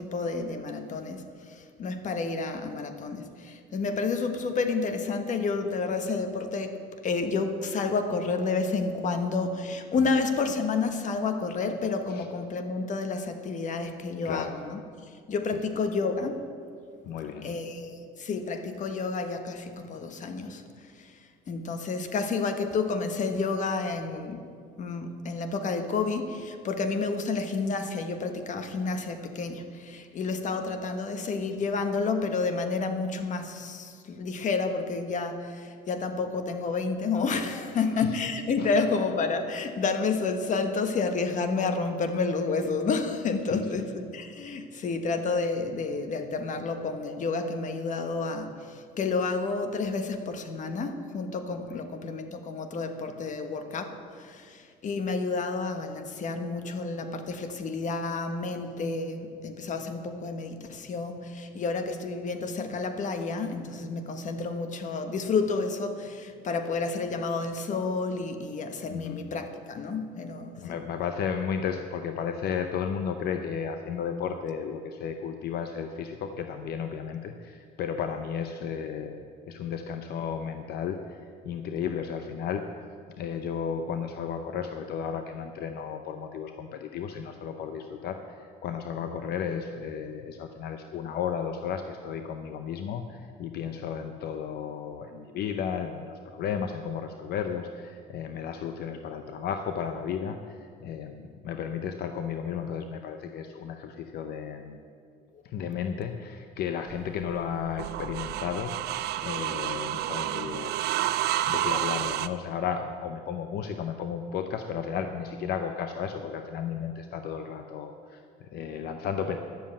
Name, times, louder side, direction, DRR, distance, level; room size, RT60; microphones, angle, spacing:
voice 1, 0.0-6.8 7.0-14.8 15.3-16.4 17.4-21.2 21.5-24.4 24.8-70.8, left 4 dB, 45° left, 7 dB, 1.3 m, -30 dB
voice 2, 14.2-14.6 17.1-17.5 38.6-38.7 43.5-43.6 68.9-69.2 70.6-81.2 81.4-82.7 83.2-104.8 105.4-110.9 111.2-119.4, left 7 dB, 70° left, 7 dB, 0.7 m, -34 dB
sound 1, 106.9-112.3, right 13 dB, 70° right, 0.5 m, -30 dB
11.5 x 7.4 x 8.5 m, 2.2 s
cardioid pair, 110°, 17 cm